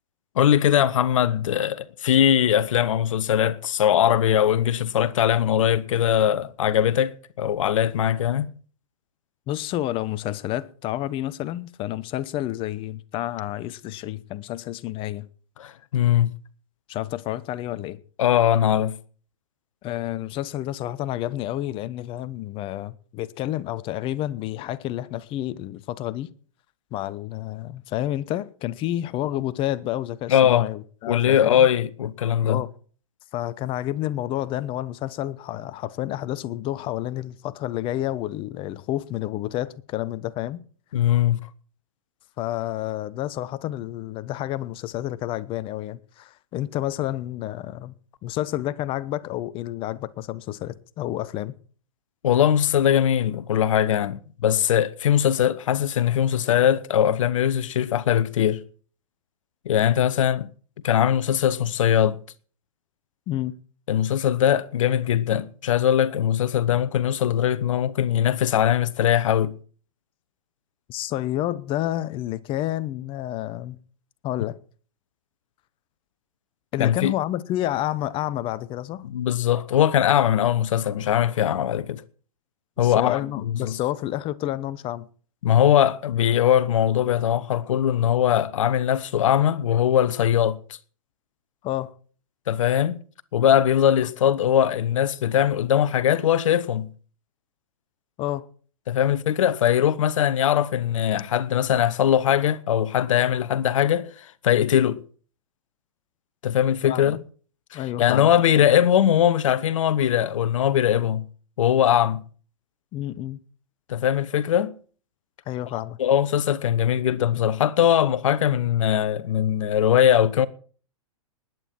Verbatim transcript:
قول لي كده يا محمد، آه، في افلام او مسلسلات سواء عربي او انجليش اتفرجت عليها من قريب كده عجبتك او علقت معاك يعني؟ بص، هو لو مسلسلات عربي مثلا فأنا مسلسل زي بتاع يوسف الشريف، كان مسلسل اسمه النهاية. امم مش عارف إنت اتفرجت عليه ولا إيه. اه، انا عارف. آه المسلسل ده صراحة عجبني قوي لأن فاهم، آه بيتكلم أو تقريبا بيحاكي اللي إحنا فيه الفترة دي مع ال آه، فاهم أنت، كان في حوار روبوتات بقى وذكاء صناعي اه، وبتاع والاي ففاهم. اي والكلام ده. اه فكان عاجبني الموضوع ده ان هو المسلسل ح- حرفيا احداثه بتدور حوالين الفتره اللي جايه والخوف من الروبوتات والكلام من ده فاهم. امم فده صراحة ال- ده حاجة من المسلسلات اللي كانت عجباني أوي يعني. أنت مثلا، آه، المسلسل ده كان عاجبك أو إيه اللي عاجبك مثلا، مسلسلات أو أفلام؟ والله المسلسل ده جميل وكل حاجه يعني، بس في مسلسل حاسس ان في مسلسلات او افلام ليوسف الشريف احلى بكتير. يعني انت مثلا كان عامل مسلسل اسمه الصياد. امم المسلسل ده جامد جدا، مش عايز اقول لك المسلسل ده ممكن يوصل لدرجه ان هو ممكن ينافس عالمي مستريح قوي. الصياد ده اللي كان، آه، هقول لك، اللي كان كان هو في عمل فيه أعمى أعمى بعد كده صح؟ بالظبط، هو كان أعمى من أول مسلسل، مش عامل فيه أعمى بعد كده. هو بس هو قال أعمى في إنه بس المسلسل. هو في الآخر طلع إن هو مش أعمى. ما هو بي هو الموضوع بيتمحور كله إن هو عامل نفسه أعمى وهو الصياد. أه. أنت فاهم؟ وبقى بيفضل يصطاد، هو الناس بتعمل قدامه حاجات وهو شايفهم. أه. أنت فاهم الفكرة؟ فيروح مثلا يعرف إن حد مثلا هيحصل له حاجة أو حد هيعمل لحد حاجة فيقتله. أنت فاهم فاهمك. الفكرة؟ أيوه يعني هو فاهمك. بيراقبهم وهو مش عارفين إن هو بيراقب وإن هو بيراقبهم وهو أعمى. م-م. أنت فاهم الفكرة؟ أيوه فاهمك. هو مسلسل كان جميل جدا بصراحة، حتى هو محاكاة من من رواية أو كم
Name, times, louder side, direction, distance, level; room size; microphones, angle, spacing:
voice 1, 0.4-8.5 15.6-16.3 18.2-19.0 30.3-30.7 31.1-32.6 40.9-41.4 52.2-58.6 59.7-60.5 60.8-62.2 63.9-69.5 76.8-77.1 79.0-82.0 82.8-83.8 85.4-90.6 92.5-93.0 93.3-96.9 98.9-104.1 104.4-105.0 106.4-107.2 107.7-111.3 111.6-112.2 113.9-114.7 116.0-120.5, left 10 dB, 60° left, 0.9 m, -21 dB
voice 2, 9.5-15.3 16.9-18.0 19.8-26.3 26.9-31.7 32.5-32.7 33.3-40.6 42.4-47.9 48.2-51.5 63.3-63.5 70.9-73.8 74.2-74.6 76.7-79.1 82.8-85.1 91.6-91.9 98.2-98.4 106.8-107.2 107.7-108.3 112.9-113.4 115.5-116.0, left 14 dB, 30° left, 0.8 m, -29 dB
20.0 x 9.3 x 4.5 m
hypercardioid pair, 115°, 18 cm